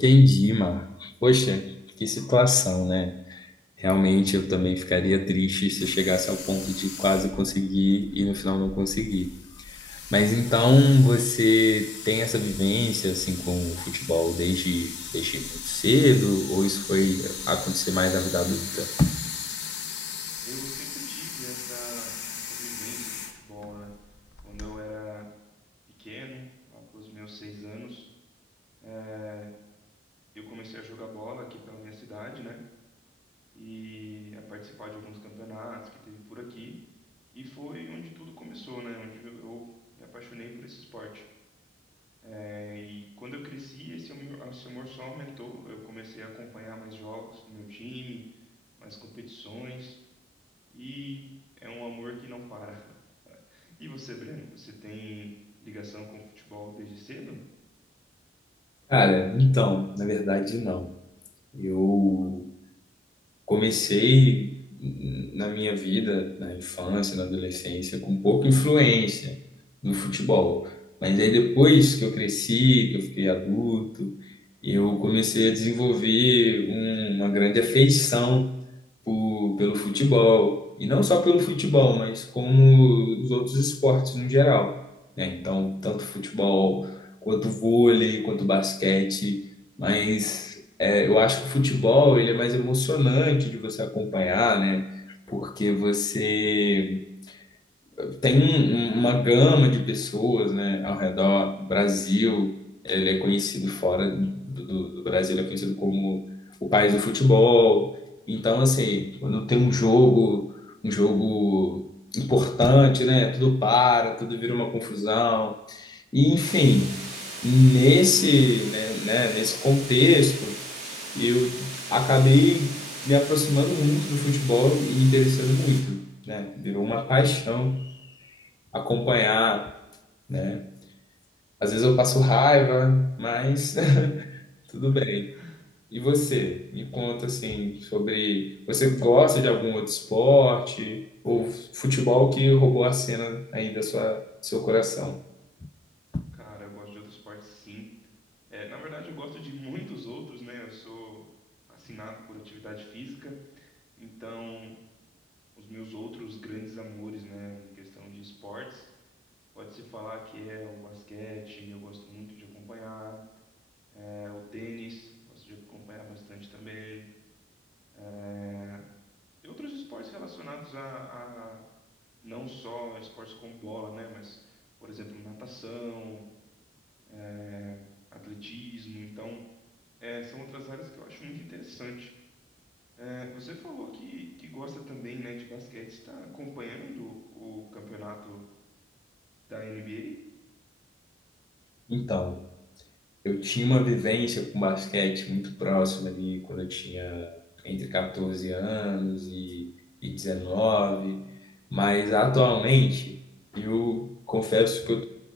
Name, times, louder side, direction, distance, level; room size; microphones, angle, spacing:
voice 1, 0.0-3.5 3.8-9.3 9.6-19.2 58.9-60.9 61.5-62.5 63.5-69.4 69.8-70.8 71.0-74.2 74.6-78.5 79.1-84.8 85.2-89.5 89.8-94.9 95.3-97.4 98.0-106.3 106.6-108.0 108.3-110.5 110.8-111.9 112.1-120.6 120.8-122.8 123.0-127.9 128.7-129.7 130.3-130.7 131.6-134.3 134.7-135.3 135.9-145.2 146.1-146.2 191.9-192.4 193.2-197.4 197.6-199.7 200.0-201.3 201.7-203.2 203.5-205.0, left 2 dB, 20° left, 0.4 m, -23 dB
sound 1, 5.8-24.7, left 7 dB, 70° left, 1.0 m, -37 dB
voice 2, 20.5-23.9 24.4-25.3 26.0-28.1 28.8-29.5 30.3-32.6 33.5-36.8 37.3-39.7 40.0-41.2 42.2-48.2 48.8-50.0 50.7-51.2 51.6-52.9 53.3-55.3 55.6-57.4 134.1-134.2 134.9-135.0 135.3-135.6 146.3-147.9 148.5-151.2 151.7-154.7 155.6-158.8 159.6-163.2 163.9-167.1 167.9-168.9 169.4-171.6 172.2-176.2 177.1-179.4 180.0-182.1 183.0-188.4 189.5-190.2, left 1 dB, ahead, 1.8 m, -43 dB
sound 2, 116.4-125.8, right 2 dB, 40° right, 2.0 m, -37 dB
8.4 x 8.0 x 6.0 m
head